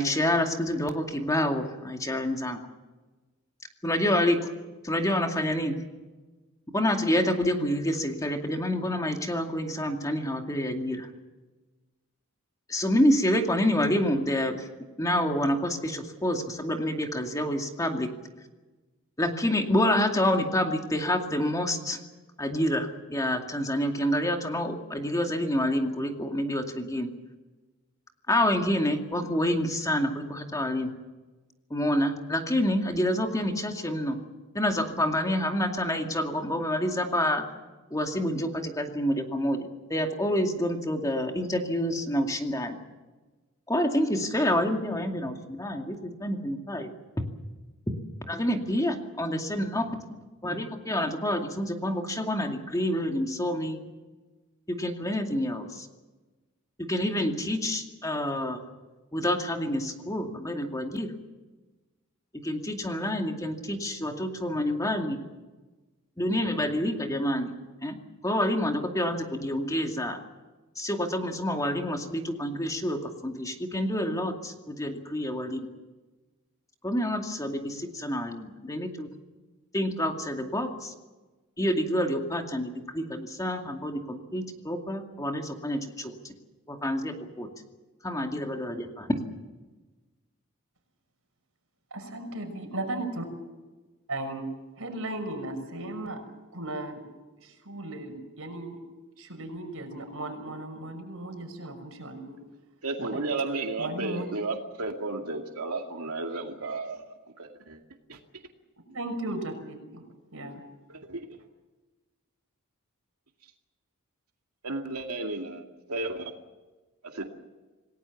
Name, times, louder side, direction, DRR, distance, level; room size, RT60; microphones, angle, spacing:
voice 1, 0.0-2.6 3.8-4.5 4.8-5.8 6.7-11.1 12.7-14.7 15.0-18.1 19.2-22.0 22.4-27.1 28.3-30.9 31.7-34.2 34.5-37.4 37.9-42.8 43.7-46.9 48.3-49.9 50.4-53.8 54.7-55.9 56.8-58.6 59.1-61.1 62.4-65.2 66.2-67.5 67.8-68.0 68.2-70.2 70.8-75.6 76.8-79.1 79.7-80.9 81.6-86.3 86.7-87.5 88.0-89.1, left 1 dB, 15° left, 3 dB, 2.3 m, -28 dB
voice 2, 91.9-93.3 94.1-94.5 94.8-96.2 96.5-97.0 97.4-98.8 99.2-102.4 103.0-103.1 103.8-104.3 108.9-110.0 110.3-110.6, right 2 dB, 65° right, 5 dB, 5.9 m, -36 dB
voice 3, 102.8-107.0 107.4-107.8 108.1-108.2 110.9-111.4 114.6-115.6 115.9-116.3 117.2-117.3, right 3 dB, 85° right, 3 dB, 2.4 m, -33 dB
28.0 x 18.5 x 7.3 m, 1.2 s
head